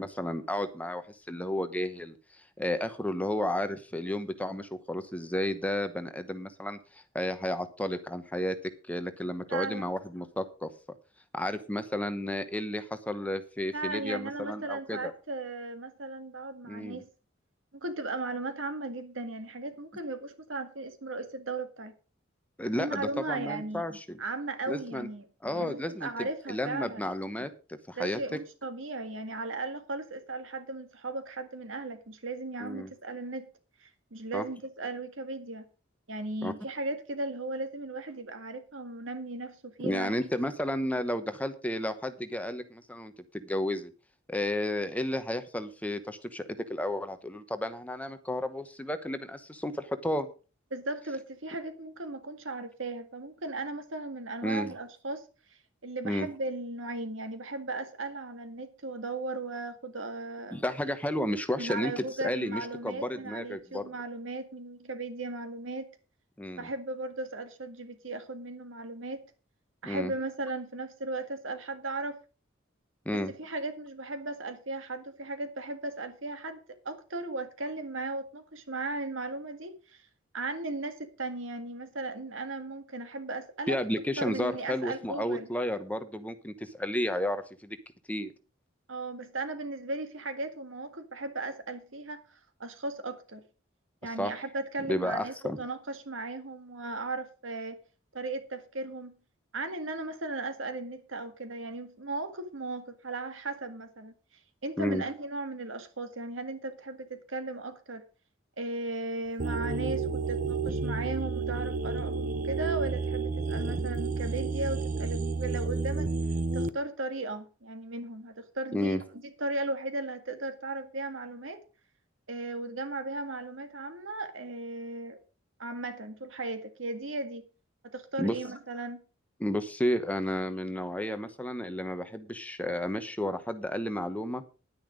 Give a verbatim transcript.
مثلا اقعد معاه واحس اللي هو جاهل، آه، اخره اللي هو عارف اليوم بتاعه مش وخلاص، ازاي ده بني ادم مثلا آه، هيعطلك عن حياتك. آه، لكن لما تقعدي مع فعلا. واحد مثقف عارف مثلا ايه اللي حصل في في فعلا ليبيا يعني انا مثلا او مثلا كده. ساعات آه، مثلا بقعد مع مم. ناس ممكن تبقى معلومات عامة جدا، يعني حاجات ممكن ما يبقوش مثلا عارفين اسم رئيس الدولة بتاعتها. دي لا ده طبعا معلومة ما يعني ينفعش. عامة قوي، لازم يعني اه لازم تبقى لازم تبقي عارفها لما فعلا. بمعلومات في ده شيء مش حياتك. طبيعي، يعني على الأقل خالص اسأل حد من صحابك، حد من أهلك، مش لازم يا عم مم. تسأل النت، مش صح. لازم تسأل ويكيبيديا. يعني في صح. حاجات كده اللي هو لازم الواحد يبقى عارفها ومنمي نفسه يعني فيها. انت مثلا لو دخلت، لو حد جه قال لك مثلا وانت بتتجوزي آه، ايه اللي هيحصل في تشطيب شقتك الاول، هتقول له طبعا احنا هنعمل كهرباء والسباكه اللي بنأسسهم في الحيطان. بالظبط، بس في حاجات ممكن ما اكونش عارفاها، فممكن انا مثلا من انواع امم. الاشخاص اللي امم. بحب النوعين، يعني بحب اسال على النت وادور واخد آه، ده حاجه حلوه مش من وحشه ان على انت جوجل تسألي، مش معلومات، تكبري من على دماغك اليوتيوب برضه. معلومات، من ويكيبيديا معلومات. امم. بحب برضه اسال شات جي بي تي اخد منه معلومات. احب امم. مثلا في نفس الوقت اسال حد اعرفه. بس امم. في حاجات مش بحب اسال فيها حد، وفي حاجات بحب اسال فيها حد اكتر واتكلم معاه واتناقش معاه عن المعلومه دي عن الناس التانية. يعني مثلا انا ممكن احب في اسالك اكتر ابلكيشن من ظهر اني حلو اسال اسمه جوجل. اوتلاير برضه، ممكن تسأليه هيعرف يفيدك كتير. اه بس انا بالنسبه لي في حاجات ومواقف بحب اسال فيها اشخاص اكتر. يعني احب صح اتكلم مع بيبقى ناس احسن. واتناقش معاهم واعرف آه، طريقه تفكيرهم، عن ان انا مثلا اسال النت او كده. يعني في مواقف مواقف على حسب. مثلا انت من امم. انهي نوع من الاشخاص؟ يعني هل انت بتحب تتكلم اكتر آه، مع ناس وتتناقش معاهم وتعرف ارائهم وكده، ولا تحب تسال مثلا ويكيبيديا وتسال جوجل لو قدامك تختار طريقة يعني منهم؟ هتختار دي امم. دي الطريقة الوحيدة اللي هتقدر تعرف بيها معلومات آه، وتجمع بيها معلومات عامة آه، عامة طول حياتك، يا دي يا دي. هتختار ايه بص مثلا؟ بصي انا من النوعيه مثلا اللي ما بحبش امشي ورا حد قال لي معلومه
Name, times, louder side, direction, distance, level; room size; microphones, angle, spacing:
voice 1, 0.0-2.1 2.6-8.6 8.9-10.7 11.3-15.1 16.7-17.0 22.6-24.2 24.7-25.1 25.4-26.1 26.5-28.2 32.6-32.9 34.3-34.5 36.4-36.5 39.8-43.9 44.3-50.3 54.4-54.7 56.0-56.3 60.5-63.9 66.4-66.7 69.8-70.1 73.0-73.3 83.7-87.8 88.1-88.3 94.2-94.3 94.9-95.6 104.8-105.0 118.7-119.0 128.2-128.4 129.4-134.4, left 1 dB, 10° left, 1.0 m, -32 dB
voice 2, 9.5-9.8 13.7-17.1 17.7-21.9 22.7-23.8 24.2-25.3 25.5-27.1 28.0-33.5 33.8-35.6 36.1-40.1 50.7-60.6 61.5-65.9 66.6-69.2 69.8-72.2 73.1-80.0 80.3-83.8 84.2-85.5 88.9-93.4 94.0-97.8 98.1-99.2 99.5-104.1 104.6-108.0 108.6-116.1 116.5-121.6 122.3-125.2 125.6-127.4 127.9-129.0, right 2 dB, 85° right, 1.9 m, -36 dB
sound 1, 109.4-116.7, right 4 dB, 45° right, 0.7 m, -31 dB
11.0 x 9.9 x 5.1 m
head